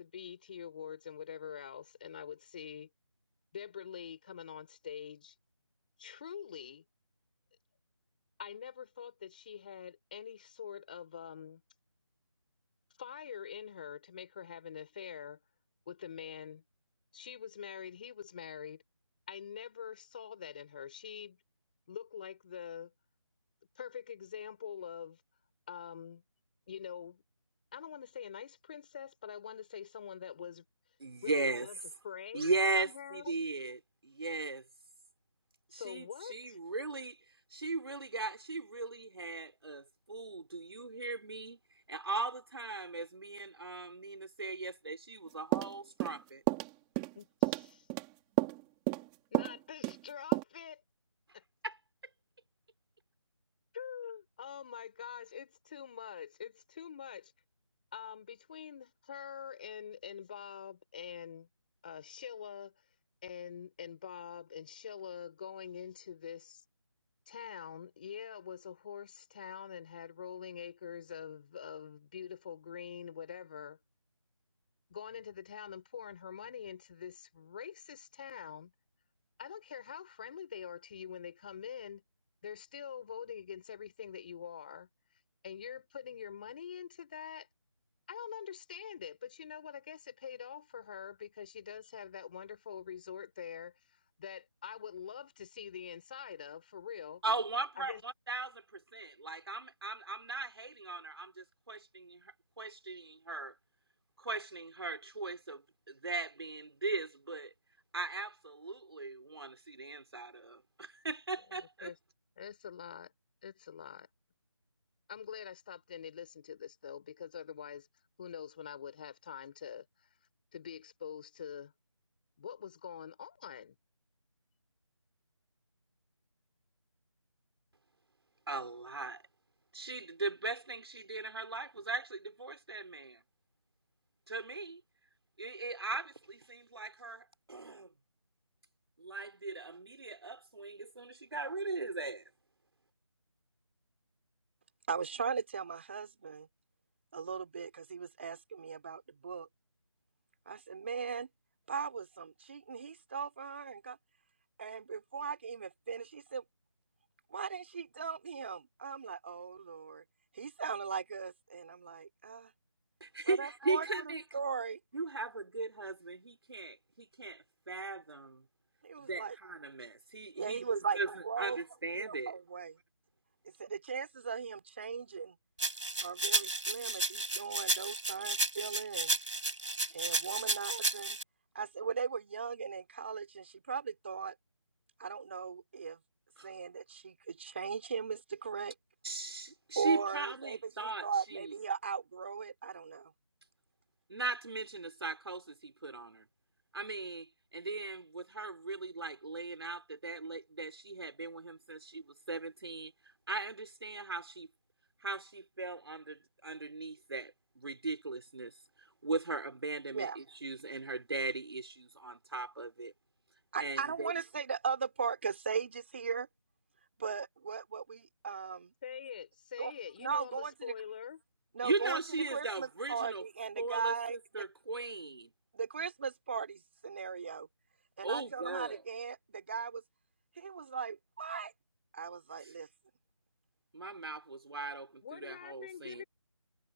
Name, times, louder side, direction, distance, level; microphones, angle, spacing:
voice 1, 0.0-2.9 3.5-5.3 6.0-6.8 8.4-11.6 13.0-15.4 15.9-16.6 17.1-18.8 19.3-21.4 21.9-22.9 23.7-25.2 25.7-26.2 26.7-27.2 27.7-30.6 31.2-31.8 32.0-32.5 32.8-33.3 35.7-36.6 47.1-47.9 49.3-50.8 51.3-51.4 53.7-57.3 57.9-61.5 61.8-62.7 63.2-66.6 67.3-73.8 74.9-78.7 79.4-82.0 82.4-84.9 85.4-87.5 88.1-97.2 97.8-98.0 111.8-112.0 112.4-113.1 113.4-114.1 115.1-117.9 118.2-120.1 120.5-121.7 122.4-123.7 218.8-221.2 235.0-236.0, left 8 dB, 15° left, 5.2 m, -45 dB
voice 2, 31.0-31.7 32.3-34.6 35.7-37.2 37.5-41.6 41.9-46.4 51.6-51.8 97.2-103.5 104.2-105.6 105.9-107.5 107.9-111.9 128.5-129.2 129.7-133.2 134.3-134.8 135.4-137.9 139.0-142.2 163.0-164.2 164.9-168.4 169.0-172.3 186.4-186.5 189.0-191.5 194.1-196.3 196.7-202.9 203.3-204.5 205.0-208.6 209.0-212.9 213.6-214.1 221.6-223.2 223.6-225.3 228.0-228.8 232.4-232.5 233.7-236.0, right 3 dB, 50° right, 4.8 m, -38 dB
sound 1, 45.5-46.2 46.5-46.7 47.0-47.2 47.4-48.1 48.4-48.6 48.9-49.1 49.3-49.6 49.8-50.0 50.3-50.4, right 21 dB, 5° right, 2.0 m, -31 dB
voice 3, 144.9-146.5 147.1-149.5 150.5-151.3 151.7-154.0 154.6-156.4 157.3-160.0 160.4-162.5 163.3-163.9 164.3-164.8 168.8-169.3 170.4-171.0 171.2-171.6 171.9-172.8 173.6-175.4 176.0-179.1 179.9-181.2 181.5-184.3 185.0-186.0 186.4-188.7 189.8-193.1 209.9-210.2 213.5-216.3 217.0-218.7 219.6-219.7 220.0-220.5 221.5-222.0 222.3-224.5 225.5-227.5 228.0-229.8 230.4-231.5 231.9-232.7, right 6 dB, 20° right, 4.5 m, -38 dB
sound 2, 175.6-181.2, right 2 dB, 70° right, 4.1 m, -33 dB
figure-of-eight pair, 175°, 17 cm